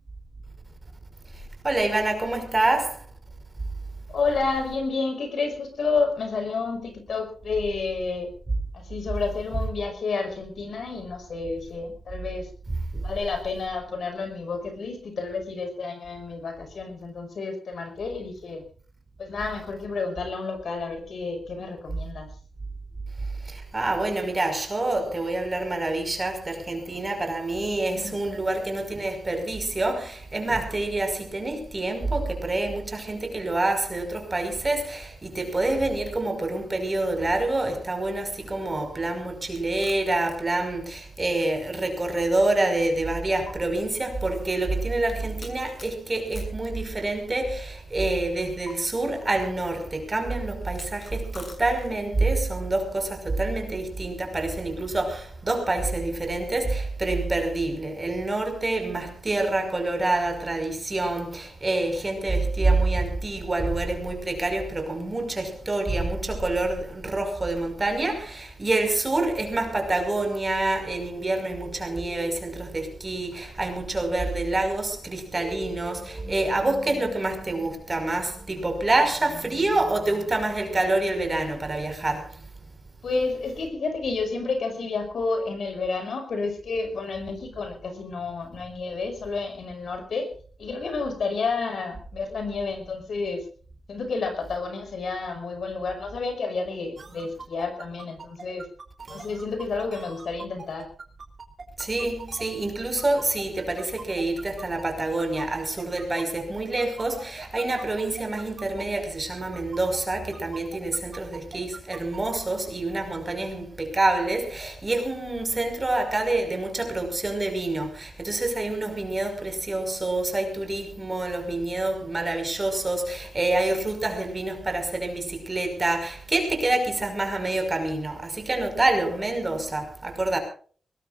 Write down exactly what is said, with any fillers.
Hola Ivana, ¿cómo estás? Hola, bien, bien. ¿Qué crees? Justo me salió un TikTok de así sobre hacer un viaje a Argentina y no sé, dije, tal vez vale la pena ponerlo en mi bucket list y tal vez ir este año en mis vacaciones. Entonces te marqué y dije, pues nada, mejor que preguntarle a un local a ver qué, qué me recomiendas. Ah, bueno, mira, yo te voy a hablar maravillas de Argentina. Para mí es un lugar que no tiene desperdicio. Es más, te diría, si tenés tiempo, que por ahí hay mucha gente que lo hace de otros países y te podés venir como por un periodo largo, está bueno así como plan mochilera, plan eh, recorredora de, de varias provincias, porque lo que tiene la Argentina es que es muy diferente eh, desde el sur al norte. Cambian los paisajes totalmente, son dos cosas totalmente distintas, parecen incluso dos países diferentes, pero imperdible. El norte, más tierra colorada, tradición, eh, gente vestida muy antigua, lugares muy precarios, pero con mucha historia, mucho color rojo de montaña. Y el sur es más Patagonia, en invierno hay mucha nieve, hay centros de esquí, hay mucho verde, lagos cristalinos. Eh, ¿A vos qué es lo que más te gusta? ¿Más tipo playa, frío o te gusta más el calor y el verano para viajar? Pues es que fíjate que yo siempre casi viajo en el verano, pero es que, bueno, en México no- casi no, no hay nieve, solo en, en el norte, y creo que me gustaría ver la nieve, entonces siento que la Patagonia sería muy buen lugar. No sabía que había de, de esquiar también, entonces, no sé, siento que es algo que me gustaría intentar. Sí, sí, incluso si te parece que irte hasta la Patagonia, al sur del país, es muy lejos, hay una provincia más intermedia que se llama Mendoza, que también tiene centros de esquís hermosos y unas montañas impecables, y es un centro acá de, de mucha producción de vino. Entonces hay unos viñedos preciosos, hay turismo en los viñedos maravillosos, eh, hay rutas del vino para hacer en bicicleta, que te queda quizás más a medio camino. Así que anotalo, Mendoza, acordate.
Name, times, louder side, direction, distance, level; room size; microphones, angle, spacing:
voice 1, 1.3-3.0 12.7-13.1 23.2-82.4 101.8-130.4, right 2 dB, 25° right, 5.6 m, -27 dB
voice 2, 4.1-8.3 8.7-12.5 13.0-18.6 19.2-22.3 28.0-28.2 83.0-90.3 90.6-93.4 93.9-98.7 99.1-100.9, left 4 dB, 70° left, 5.7 m, -30 dB
Cracking egg, 39.5-42.1 42.5-42.6 43.5-43.6 45.4-47.5 48.7-48.8 50.6-52.1, left 3 dB, 45° left, 7.1 m, -47 dB
sound 1, 69.7-82.9, equal, ahead, 4.2 m, -45 dB
sound 2, 97.0-109.0 109.3-112.4, right 4 dB, 40° right, 3.4 m, -42 dB
23.5 x 20.0 x 2.6 m
wide cardioid pair, 110°, 0 cm